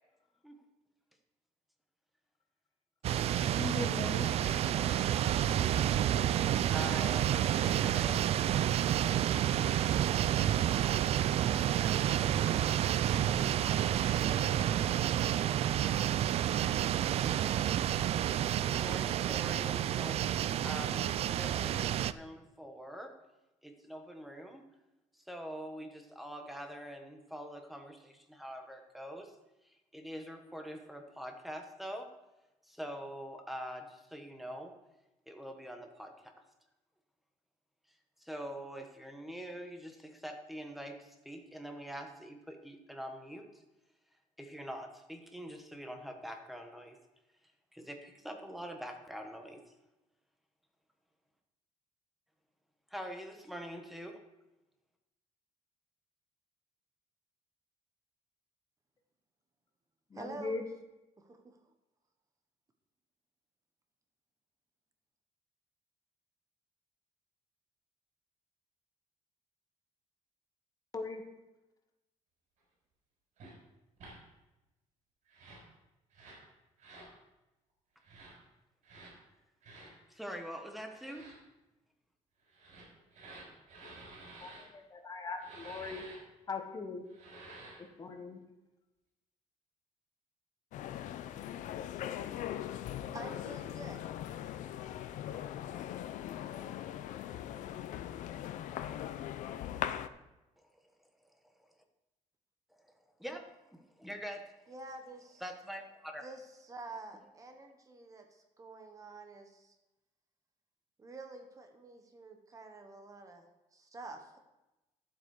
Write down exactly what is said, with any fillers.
It's an open room, so we just all gather and follow the conversation however it goes. It is recorded for a podcast though, so uh, just so you know, it will be on the podcast. So if you're new, you just accept the invite to speak, and then we ask that you put it on mute if you're not speaking, just so we don't have background noise, because it picks up a lot of background noise. How are you this morning, too? Hello. Sorry, what was that, Sue? Lori, how to this morning. Yep, you're good. Yeah, this that's my water. This uh, energy that's going on is really putting me through kind of a lot of stuff.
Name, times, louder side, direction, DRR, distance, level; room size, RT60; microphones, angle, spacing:
sound 1, 3.0-22.1, right 11 dB, 50° right, 0.4 m, -30 dB
voice 1, 3.6-4.4 14.6-14.7 60.1-60.6 70.9-71.3 84.4-86.0 86.5-87.0 88.0-88.4, left 3 dB, 30° left, 5 dB, 1.2 m, -39 dB
voice 2, 4.4-5.3 6.7-8.5 18.6-23.1 23.6-24.6 25.2-29.3 29.7-32.1 32.6-34.7 35.3-36.3 38.2-43.5 44.4-47.0 47.7-49.6 52.9-54.2 80.1-81.4 101.6-101.7 103.2-104.5 105.4-106.2, equal, ahead, 4 dB, 1.1 m, -44 dB
voice 3, 60.1-60.6 61.2-61.6 93.1-94.0 104.7-105.4 106.2-109.8 111.0-113.5 113.7-114.4, right 2 dB, 25° right, 5 dB, 1.0 m, -48 dB
sound 2, 73.4-73.5 74.0-74.2 75.3-75.7 76.1-76.4 76.8-77.1 78.0-78.3 78.8-79.1 79.6-79.9 80.9-81.4 82.5-84.7 85.4-86.2 87.1-87.9, right 2 dB, 70° right, 4.7 m, -52 dB
sound 3, 90.7-100.1, left 11 dB, 75° left, 0.6 m, -40 dB
12.0 x 7.9 x 4.7 m, 1.0 s
cardioid pair, 150°, 13 cm